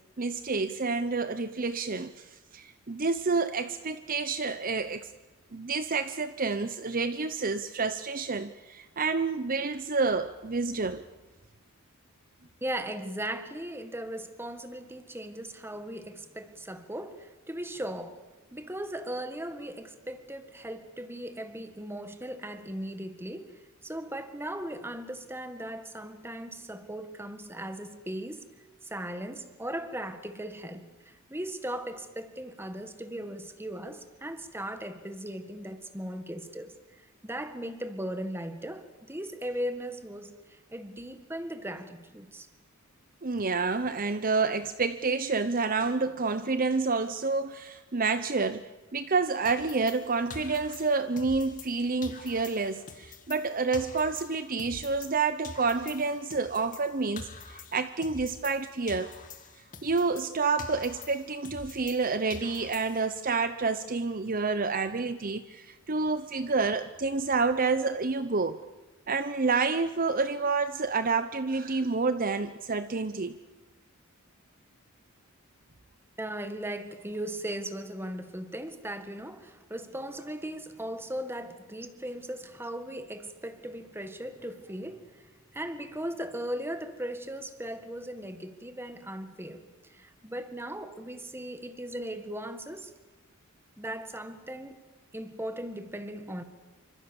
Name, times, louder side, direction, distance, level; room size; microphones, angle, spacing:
voice 1, 0.2-5.1 5.5-11.0 43.2-48.6 48.9-59.1 59.8-68.6 69.1-73.4, right 4 dB, 40° right, 0.8 m, -29 dB
voice 2, 12.6-18.2 18.5-28.5 28.8-42.5 43.3-43.5 76.2-92.9 93.8-94.8 95.1-96.4, right 1 dB, 10° right, 1.8 m, -38 dB
sound 1, 49.4-51.8 52.0-55.2 55.4-58.6 58.9-62.0 62.3-63.1, left 4 dB, 40° left, 2.2 m, -46 dB
27.5 x 25.5 x 7.2 m
head